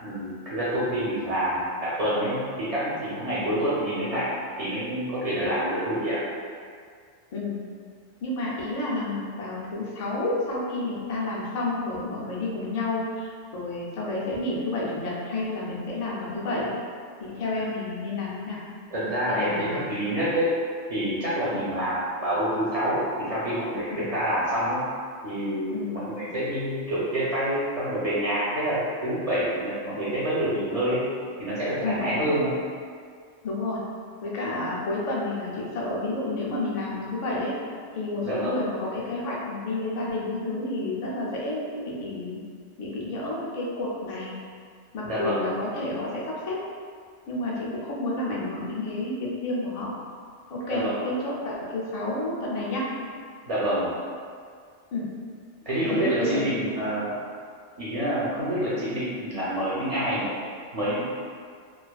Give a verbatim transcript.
Ừm, thực ra tôi nghĩ là cả tuần ấy, thì các chỉ có ngày cuối tuần thì mới rảnh, thì mới có thể là làm được công việc. Ừm, nhưng mà ý là làm vào thứ Sáu sau khi mình ta làm xong rồi mọi người đi cùng nhau, rồi sau đấy sẽ nghỉ thứ Bảy Chủ nhật, hay là mình sẽ làm vào thứ Bảy, thì theo em thì mình nên làm thế nào? Thật ra là em thấy hợp lý nhất ấy, thì chắc là mình làm vào hôm thứ Sáu, thì sau khi mọi người người ta làm xong ấy, thì Ừ. mọi người sẽ đi, kiểu, chia tay xong rồi về nhà. Thế là thứ Bảy Chủ nhật mọi người sẽ vẫn được nghỉ ngơi ấy, thì nó sẽ được thoải Ừ, mái hơn ấy. đúng rồi. Với cả cuối tuần thì là chị sợ ví dụ nếu mà mình làm thứ Bảy ấy, thì một số Vâng, người mà có cái kế hoạch đi với gia đình các thứ thì rất là dễ bị bị bị nhỡ mất cái cuộc này, mặc dạ dù vâng, là có thể họ sẽ sắp xếp, nhưng mà chị cũng không muốn làm ảnh hưởng đến cái việc riêng của họ. Ok, dạ vâng, thế chốt là thứ Sáu tuần này nhá. dạ vâng. Ừ. Thế thì không biết là chị Thế định, ờ, ý là không biết là chị định là mời những ai nhỉ? Mời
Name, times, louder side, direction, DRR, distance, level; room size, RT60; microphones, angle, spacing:
voice 1, 0.0-4.3 4.6-6.2 18.9-20.5 20.9-23.8 24.1-24.8 25.2-31.0 31.4-32.6 38.2-38.6 45.0-45.5 50.7-51.0 53.5-53.9 55.7-57.2 57.8-60.3 60.7-61.0, right 1 dB, 50° right, -10 dB, 0.4 m, -27 dB
voice 2, 8.2-16.7 17.2-18.6 19.3-19.9 21.5-21.7 23.9-24.1 25.7-26.0 31.8-32.4 33.4-33.8 34.2-37.6 37.9-42.4 42.8-44.4 44.9-46.6 47.3-50.0 50.5-52.9 54.9-55.1 55.8-56.6, left 2 dB, 60° left, -5 dB, 0.4 m, -30 dB
2.4 x 2.4 x 2.2 m, 2.1 s
omnidirectional pair, 1.2 m